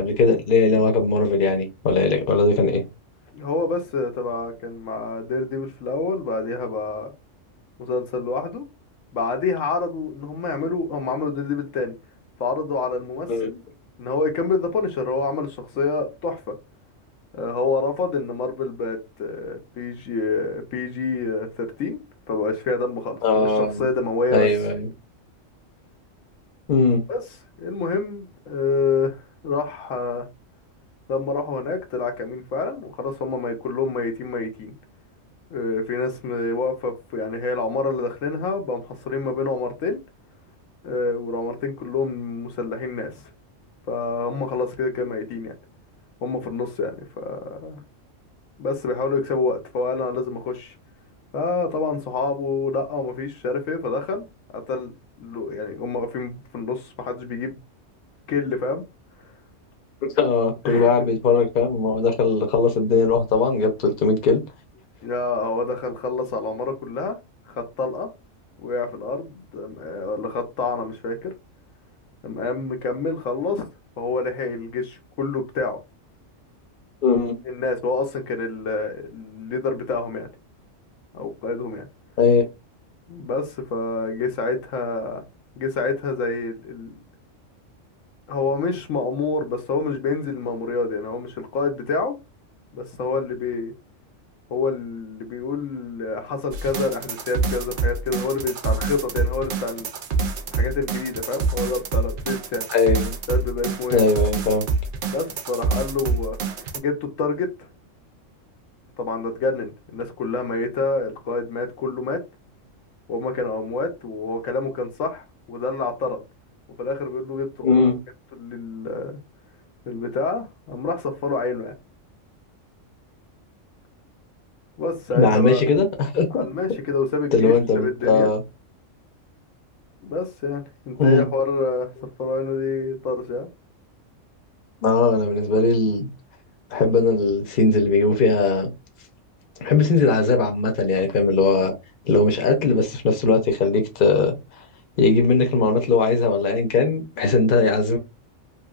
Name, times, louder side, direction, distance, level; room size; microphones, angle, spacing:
voice 1, 0.0-2.8 13.3-13.5 23.2-23.9 24.3-24.9 26.7-27.0 60.0-64.4 77.0-77.4 82.2-82.4 102.7-103.1 103.9-104.7 117.6-118.0 125.1-126.4 127.3-128.4 131.0-131.3 134.8-136.1 136.7-138.7 139.6-141.7 142.0-144.4 145.0-148.0, left 4 dB, 50° left, 0.8 m, -19 dB
voice 2, 3.3-7.1 7.8-8.6 9.1-11.9 12.4-13.6 14.0-16.5 17.3-22.0 22.3-24.5 27.1-27.2 27.6-30.3 31.1-34.7 35.5-40.0 40.8-43.1 43.9-45.5 46.2-47.8 48.6-50.7 51.3-54.2 54.5-54.9 55.2-57.6 58.3-58.8 60.6-61.1 65.0-67.2 67.5-68.1 68.6-71.3 72.2-73.6 74.0-75.8 77.5-80.3 81.1-81.9 83.1-85.2 85.6-86.9 88.3-92.2 92.7-93.7 94.5-99.9 100.5-102.6 103.3-104.0 105.1-107.7 109.0-112.2 113.1-116.2 116.8-117.9 118.4-119.2 119.9-121.7 124.8-125.6 126.3-128.3 130.0-131.9 132.2-133.5, left 4 dB, 80° left, 1.1 m, -27 dB
sound 1, 96.5-106.8, right 4 dB, 60° right, 0.6 m, -26 dB
3.0 x 2.7 x 2.3 m
omnidirectional pair, 1.3 m